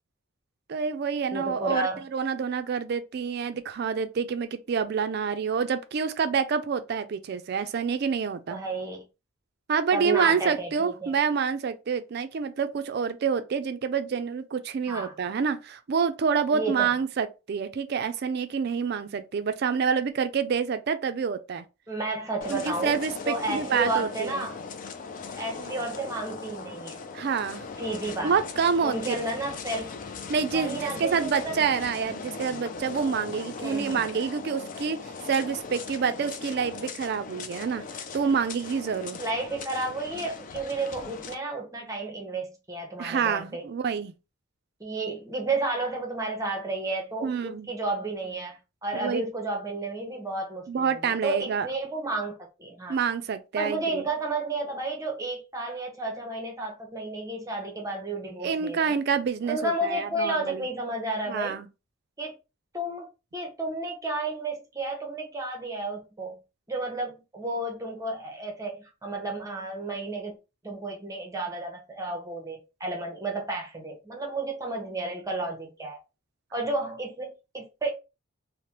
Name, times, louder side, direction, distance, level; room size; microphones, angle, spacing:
voice 1, 0.7-8.6 9.7-21.6 22.5-24.5 27.1-27.6 28.2-29.2 30.3-35.0 35.3-37.8 38.1-39.2 43.0-44.1 47.2-47.7 48.9-49.2 50.7-51.7 52.9-54.1 58.4-60.7 61.3-61.7, right 6 dB, 50° right, 0.3 m, -27 dB
voice 2, 1.3-2.0 8.5-9.0 9.9-11.1 14.9-15.1 16.5-16.9 21.9-23.0 23.3-24.6 25.4-27.0 27.8-28.3 28.8-29.9 30.5-31.6 33.6-34.0 39.2-43.7 44.8-53.0 53.6-59.0 59.5-61.6 62.2-62.3 62.7-66.4 66.7-70.3 70.6-76.0 76.5-77.9, right 2 dB, 15° right, 0.7 m, -32 dB
sound 1, 22.4-41.3, left 5 dB, 40° left, 0.3 m, -39 dB
3.1 x 2.0 x 2.8 m
head